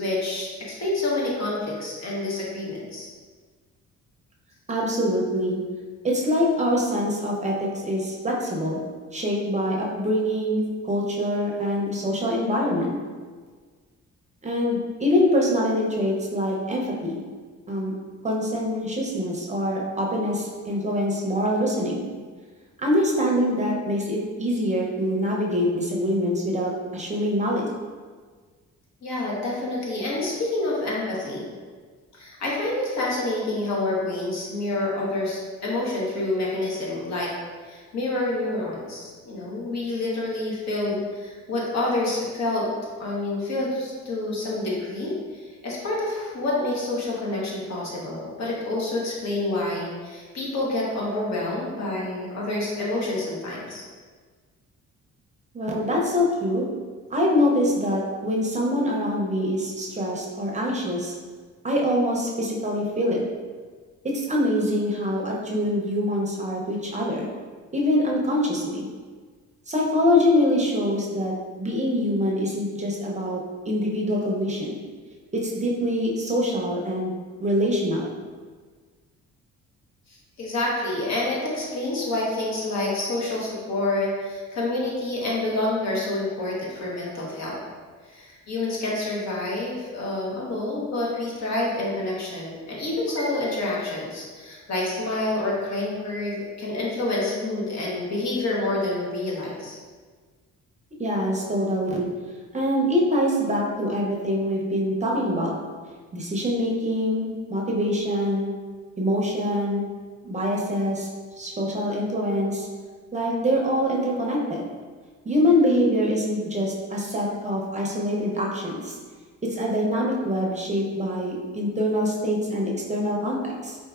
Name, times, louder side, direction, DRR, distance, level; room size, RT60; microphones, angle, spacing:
voice 1, 0.0-3.1 29.0-31.5 32.1-37.3 37.6-42.7 43.0-53.8 80.1-87.6 88.1-99.8, left 2 dB, 60° left, -4 dB, 1.1 m, -28 dB
voice 2, 4.7-5.6 6.0-8.8 9.1-13.0 14.4-17.2 17.7-17.9 18.2-22.1 22.8-27.7 55.5-56.7 57.1-61.1 61.6-63.2 64.0-67.3 67.7-68.9 69.7-71.3 71.6-73.4 73.7-74.8 75.3-77.1 77.4-78.1 101.0-102.1 102.5-105.5 106.1-108.5 109.0-109.8 110.2-111.1 111.4-112.7 113.1-114.6 115.3-119.0 119.4-123.8, equal, 25° right, -2 dB, 0.6 m, -24 dB
4.6 x 2.6 x 2.3 m, 1.5 s
cardioid pair, 90°, 30 cm